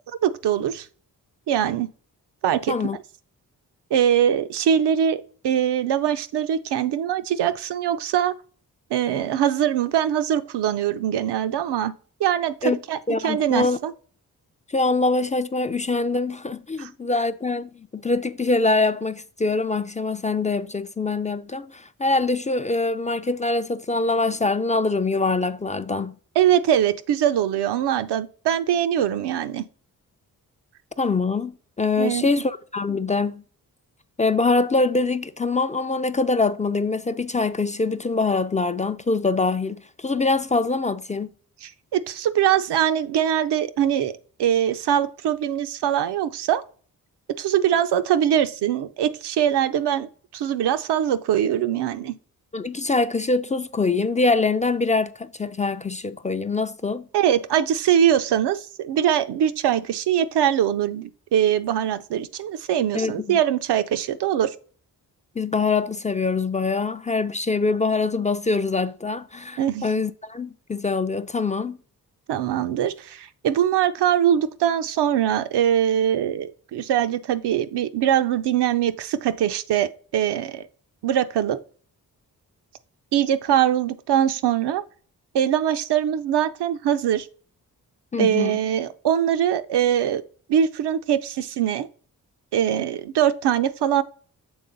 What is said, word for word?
Balık da olur. Yani fark Tamam. etmez. Ee, şeyleri e, lavaşları kendin mi açacaksın yoksa e, hazır mı? Ben hazır kullanıyorum genelde ama yani tabii Evet ke- ya kendin şu an açsan. şu an lavaş açmaya üşendim. Zaten pratik bir şeyler yapmak istiyorum. Akşama sen de yapacaksın, ben de yapacağım. Herhalde şu e, marketlerde satılan lavaşlardan alırım, yuvarlaklardan. Evet evet güzel oluyor. Onlar da ben beğeniyorum yani. Tamam. Ee, şey Ee, soracağım bir de. Ee, baharatları dedik tamam ama ne kadar atmalıyım? Mesela bir çay kaşığı bütün baharatlardan, tuz da dahil. Tuzu biraz fazla mı atayım? e, tuzu biraz yani genelde hani e, sağlık probleminiz falan yoksa e, tuzu biraz atabilirsin. Etli şeylerde ben tuzu biraz fazla koyuyorum yani. İki çay kaşığı tuz koyayım. Diğerlerinden birer ka- çay çay kaşığı koyayım. Nasıl? Evet, acı seviyorsanız bir, bir çay kaşığı yeterli olur e, baharatlar için. Evet. Sevmiyorsanız yarım çay kaşığı da olur. Biz baharatlı seviyoruz bayağı. Her bir şeye böyle baharatı basıyoruz hatta. O yüzden güzel oluyor. Tamam. Tamamdır. E, bunlar kavrulduktan sonra e, güzelce tabii bir, biraz da dinlenmeye kısık ateşte e, bırakalım. İyice kavrulduktan sonra e, lavaşlarımız zaten hazır. Hı hı. E, onları e, bir fırın tepsisine e, dört tane falan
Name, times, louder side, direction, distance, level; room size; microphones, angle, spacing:
voice 1, 0.2-0.9 1.5-1.9 2.4-2.7 3.9-8.3 8.9-11.9 12.2-12.5 12.9-13.0 13.2-13.9 16.8-16.9 26.4-29.7 32.0-32.3 41.6-44.1 44.4-46.6 47.4-52.2 57.1-64.5 69.6-69.8 72.3-80.7 81.0-81.6 83.1-84.8 85.3-87.3 88.2-90.2 90.5-91.9 92.5-94.0, right 10 dB, 80° right, 0.6 m, -22 dB
voice 2, 13.1-13.8 14.7-26.2 31.0-33.4 34.2-41.3 52.5-57.1 62.9-63.4 65.4-71.8 88.1-88.6, left 3 dB, 20° left, 0.4 m, -24 dB
7.1 x 3.6 x 3.9 m
supercardioid pair, 45°, 40 cm